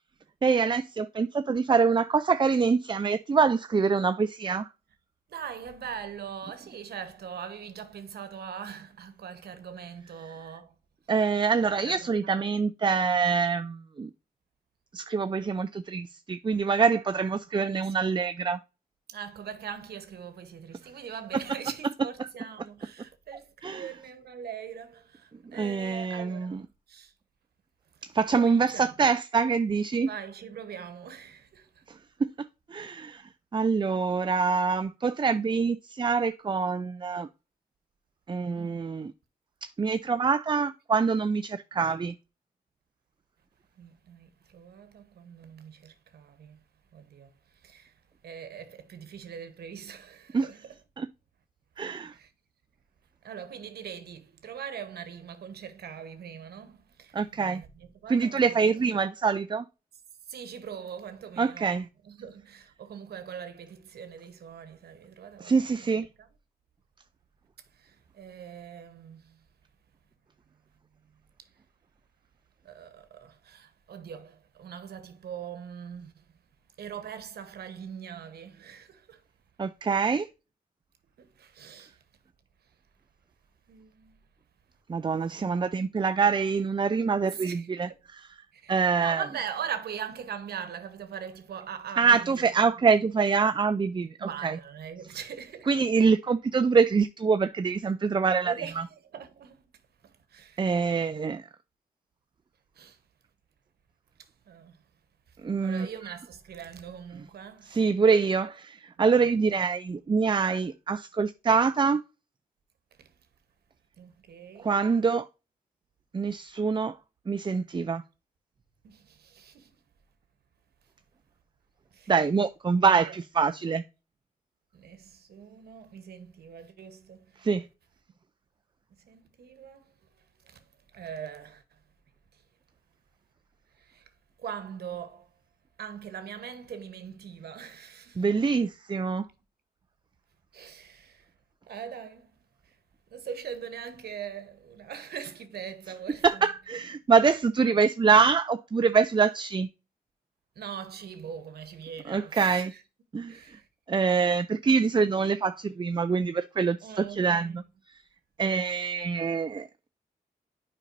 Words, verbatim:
Ehi Alessio, ho pensato di fare una cosa carina insieme, che ti va di scrivere una poesia? Dai, che bello! Sì, certo, avevi già pensato a, a qualche argomento Eh, allora, io da trattare? solitamente mm, scrivo poesie molto tristi, quindi magari potremmo scriverne una allegra. Ecco, perché anche io scrivo poesie tristi, quindi va bene, ci sforziamo per scriverne una allegra. Eh, allora, Ehm, facciamo un verso a cominciamo. testa, che dici? Vai, ci proviamo. Allora, potrebbe iniziare con mm, mi hai trovata quando non mi cercavi. Mi hai trovata quando non mi cercavi. Oddio, è, è- è più difficile del previsto. Allora, quindi direi di trovare una rima con cercavi prima, no? Ok, Eh, mi hai quindi trovata tu le quando fai in non... rima di solito? Sì, ci provo, Ok, quantomeno. O comunque con la ripetizione dei suoni, sai, mi hai trovata sì, quando sì, non mi sì. cercavi. Ehm, eh, oddio, una cosa tipo... mm, ero persa fra gli ignavi. Ok, Madonna, ci siamo andate a impelagare in una rima Sì. terribile. No, Eh, vabbè, ora puoi anche cambiarla, capito? Fare tipo A A ah, B tu fai, B. ah, ok, tu fai A, A, B, B, ok. Ma non è che... Quindi il compito duro è il tuo perché devi sempre trovare la rima. Esatto. Eh, Eh, Allora, mm, io me la sto scrivendo comunque. sì, pure io. Allora io direi, mi hai ascoltata Ok. quando nessuno mi sentiva. Dai, mo con va è più Quando facile. nessuno mi sentiva, giusto? Sì. Mi sentiva. Eh, quando anche la mia mente mi mentiva. Bellissimo. Ah, dai, non sto uscendo neanche una, una schifezza, forse. Ma adesso tu rivai sulla A oppure vai sulla C? No, cibo, come ci viene. Ok. Eh, perché io di solito non le faccio in rima, quindi per quello ti sto Mm. chiedendo. Eh,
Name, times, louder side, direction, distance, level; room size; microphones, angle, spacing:
voice 1, 0.4-4.7 11.1-14.1 14.9-18.6 23.6-23.8 25.6-26.6 28.1-30.1 31.9-32.3 32.7-37.3 38.3-39.1 39.6-42.1 50.3-50.4 51.0-51.1 51.8-52.1 57.1-57.6 58.1-59.7 61.4-61.8 65.4-66.1 79.6-80.3 84.9-87.9 88.7-89.2 92.0-94.6 95.7-98.5 100.6-101.4 105.4-105.9 107.7-112.0 114.6-115.3 116.1-117.0 117.3-118.0 122.1-123.8 127.4-127.7 138.2-139.3 146.2-149.7 152.1-152.7 153.1-153.6 153.9-157.5 158.4-159.7, right 5 dB, 30° right, 0.4 m, -25 dB
voice 2, 5.3-10.7 11.2-12.6 17.6-18.1 19.1-27.1 28.4-29.0 30.0-31.8 38.6-38.8 43.8-46.6 46.9-47.3 47.6-47.9 48.2-50.8 52.1-52.3 53.2-58.8 60.3-66.3 67.8-69.4 72.6-76.2 76.8-79.2 81.2-81.9 83.7-84.2 85.1-85.6 87.2-87.7 88.5-93.1 94.2-95.7 98.4-99.6 100.0-100.9 102.8-103.0 104.5-104.8 105.6-107.9 109.2-109.3 113.0-113.1 114.0-114.8 118.8-119.8 121.9-122.1 123.0-123.2 124.7-127.3 129.0-129.9 130.5-130.6 130.9-131.6 133.8-134.0 134.4-135.3 135.8-138.3 140.5-141.3 141.7-142.3 143.1-146.4 150.6-152.8 153.3-153.7 156.8-157.6, right 8 dB, 85° right, 1.0 m, -42 dB
8.1 x 5.3 x 2.6 m
cardioid pair, 50°, 16 cm